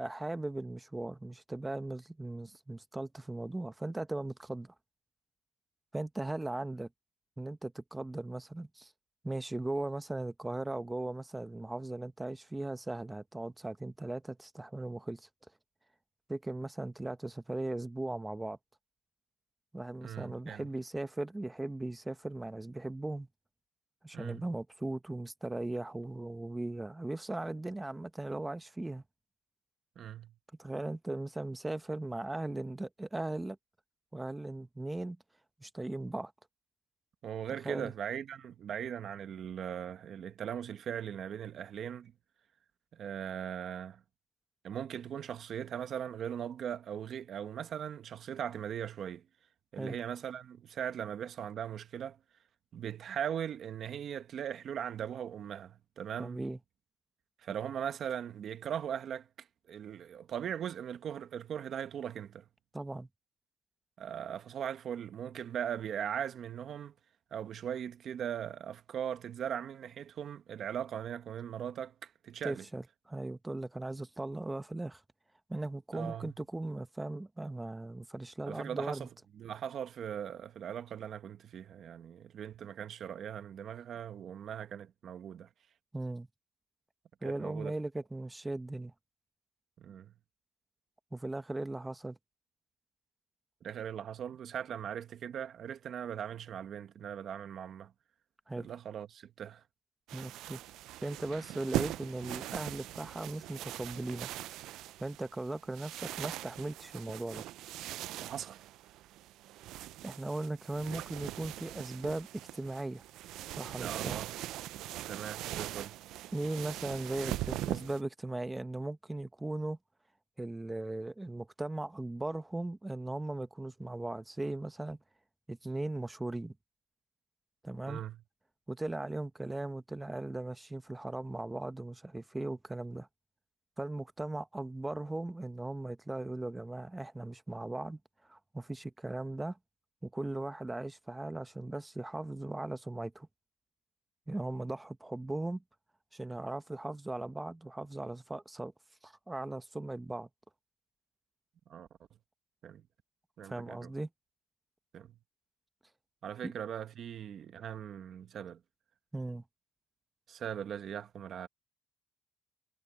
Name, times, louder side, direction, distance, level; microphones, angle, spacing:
voice 1, 0.0-4.7 5.9-6.9 7.4-8.9 9.2-15.3 16.3-18.6 19.7-23.3 24.0-29.0 30.6-33.6 34.1-35.2 35.6-36.3 37.6-37.9 49.8-50.0 56.2-56.6 62.7-63.1 72.4-75.0 75.5-79.1 85.9-86.3 87.2-88.9 91.1-92.2 98.5-98.7 100.1-100.6 101.0-104.3 105.0-107.5 110.0-112.3 112.5-113.0 113.5-114.2 116.3-119.8 120.4-125.0 125.5-126.5 127.6-128.0 128.7-133.1 133.8-138.0 138.3-139.6 140.0-143.3 144.3-145.6 146.1-148.7 149.0-150.3 153.4-154.1 156.4-156.5 159.1-159.4, right 2 dB, 15° right, 1.0 m, -38 dB
voice 2, 20.0-20.7 24.1-24.4 30.0-30.3 37.2-42.1 42.9-44.0 44.6-49.3 49.7-52.2 52.7-56.4 57.4-62.4 64.0-66.9 67.3-72.6 75.9-76.3 78.4-79.1 79.3-85.5 87.2-87.8 89.8-90.1 93.6-97.9 98.5-99.6 108.2-108.7 113.8-114.3 115.1-116.0 127.9-128.2 151.7-151.9 152.6-152.8 153.4-153.9 154.9-155.1 156.2-158.6 160.3-161.5, right 9 dB, 65° right, 1.2 m, -39 dB
sound 1, 100.1-118.0, right 14 dB, 90° right, 0.4 m, -41 dB
cardioid pair, 90°, 0 cm